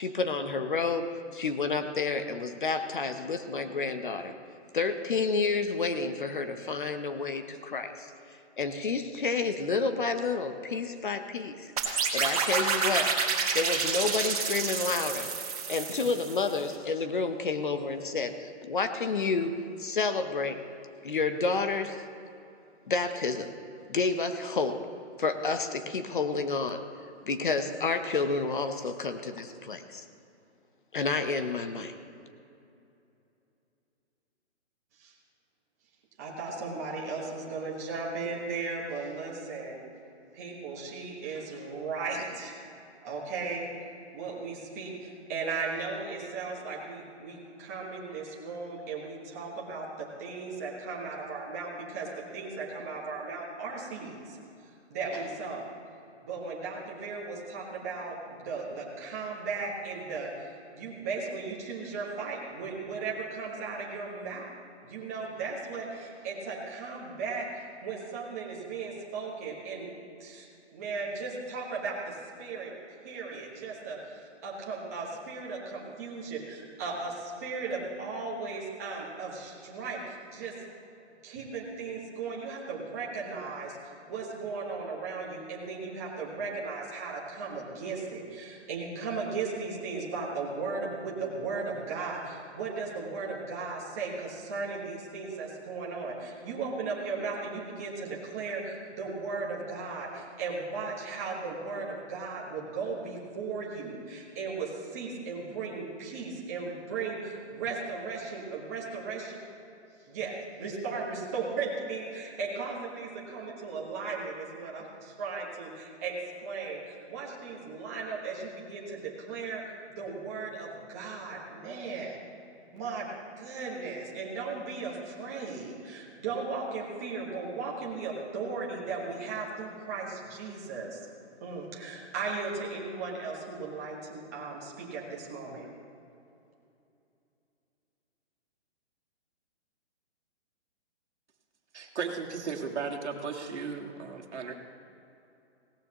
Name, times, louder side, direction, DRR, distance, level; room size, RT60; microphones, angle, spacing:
voice 1, 0.0-4.3 4.7-8.1 8.6-15.3 15.7-20.6 21.0-22.0 22.9-23.5 23.9-24.8 25.2-26.8 27.3-30.0 30.9-32.0, left 4 dB, 45° left, 8 dB, 0.8 m, -30 dB
sound 1, 11.8-16.6, right 5 dB, 35° right, 1.6 m, -29 dB
voice 2, 36.2-39.8 40.3-42.6 43.0-43.7 44.1-54.4 54.9-55.7 56.2-64.5 64.8-69.9 70.2-72.7 73.0-80.6 81.2-109.4 110.1-119.6 119.9-122.2 122.7-123.1 123.4-131.0 131.4-135.7, right 4 dB, 15° right, -4 dB, 1.2 m, -36 dB
voice 3, 141.7-144.6, right 5 dB, 75° right, 1 dB, 1.8 m, -35 dB
17.5 x 13.5 x 2.9 m, 2.7 s
hypercardioid pair, 180°, 35 cm